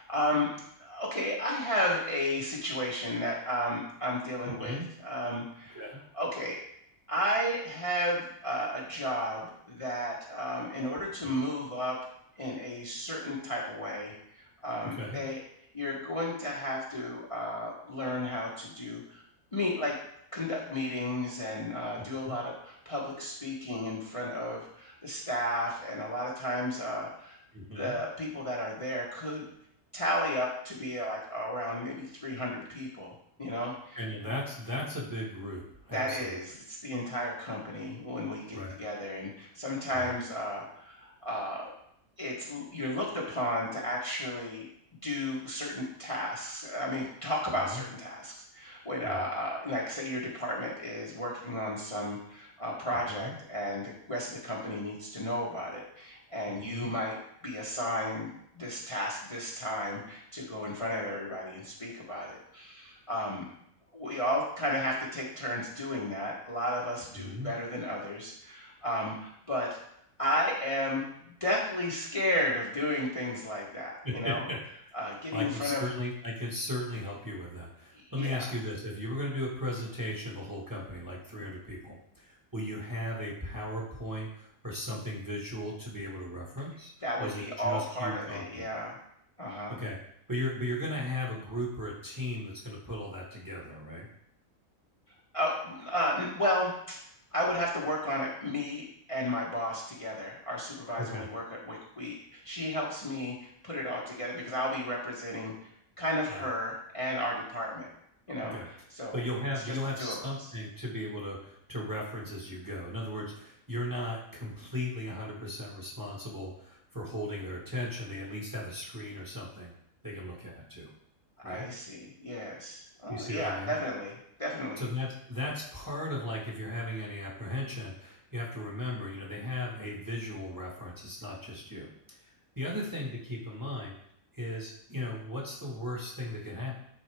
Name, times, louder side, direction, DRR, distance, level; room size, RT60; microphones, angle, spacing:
voice 1, 0.0-5.8 6.1-6.6 7.1-12.0 12.3-15.4 15.7-19.2 19.5-20.0 20.3-27.4 27.7-29.5 29.9-34.0 35.9-41.7 42.2-44.7 44.9-58.3 58.5-63.4 63.9-69.8 70.2-71.1 71.4-74.4 74.9-75.8 77.9-78.4 87.0-89.0 89.4-89.8 95.3-97.0 97.3-105.7 106.0-107.9 108.3-109.2 109.7-110.2 121.4-124.8, left 1 dB, 25° left, -4 dB, 1.1 m, -33 dB
voice 2, 27.5-28.0 33.9-36.4 38.5-38.8 39.9-40.1 47.5-47.8 49.0-49.2 52.9-53.4 56.5-56.9 67.1-67.5 74.0-74.6 74.9-75.0 75.3-86.9 87.2-88.7 89.7-90.0 90.3-94.1 101.0-101.3 106.3-106.5 108.5-108.7 109.1-119.7 120.0-120.9 121.4-121.6 123.1-123.7 124.8-133.9 134.3-136.8, left 1 dB, 15° right, -3 dB, 1.4 m, -37 dB
10.5 x 4.2 x 3.4 m, 0.71 s
omnidirectional pair, 1.5 m